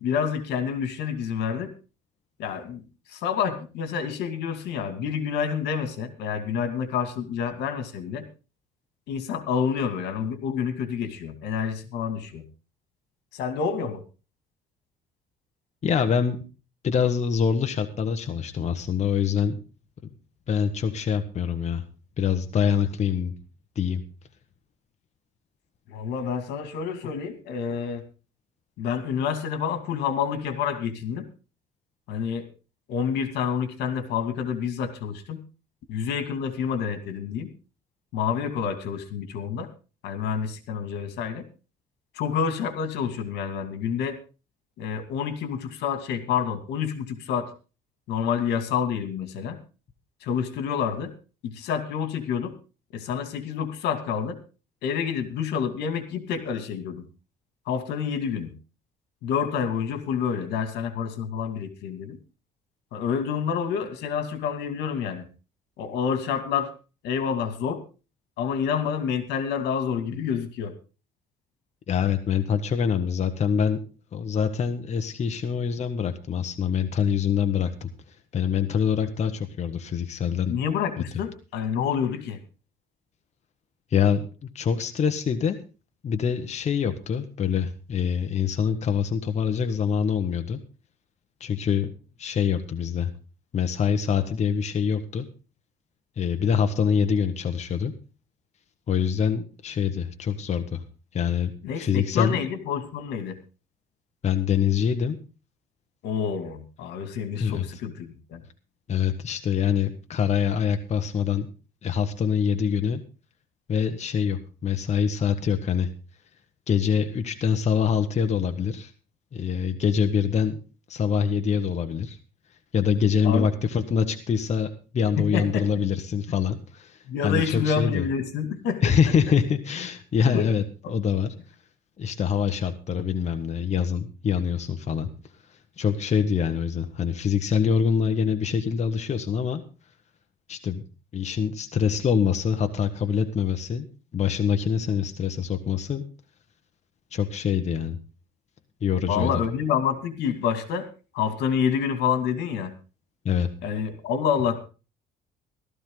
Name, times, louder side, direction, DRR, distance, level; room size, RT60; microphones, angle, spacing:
voice 1, 0.0-1.7 2.4-8.3 9.1-12.4 13.3-14.0 25.9-28.0 28.8-31.3 32.1-32.5 32.9-35.4 35.9-37.5 38.1-39.7 40.0-41.4 42.1-44.2 44.8-47.5 48.1-49.6 50.2-51.1 51.4-52.5 52.9-54.4 54.8-57.1 57.7-58.5 59.2-62.2 62.9-65.3 65.8-66.7 67.0-67.8 68.4-70.7 80.5-82.4 101.6-103.4 106.0-108.4 123.2-123.5 125.2-125.6 127.1-128.9 130.2-130.5 130.8-130.9 149.0-150.9 151.1-152.7 153.6-154.6, left 7 dB, 80° left, 9 dB, 2.5 m, -28 dB
voice 2, 15.8-16.4 16.8-19.6 20.5-21.8 22.2-23.3 23.7-24.0 71.9-73.8 74.1-77.9 78.3-80.5 83.9-85.6 86.0-90.6 91.4-91.9 92.2-93.1 93.5-95.3 96.2-97.9 98.9-100.8 101.1-102.4 104.2-105.2 107.4-107.6 108.9-111.5 111.8-113.0 113.7-115.9 116.7-118.9 119.3-120.6 120.9-122.2 122.7-128.0 128.8-130.6 130.9-131.3 132.0-135.1 135.5-139.6 140.5-140.8 141.1-143.8 144.1-146.1 147.1-148.0 148.8-149.3 153.2-153.5, left 7 dB, 40° left, 6 dB, 1.4 m, -25 dB
15.5 x 13.5 x 3.9 m, 0.34 s
cardioid pair, 110°, 17 cm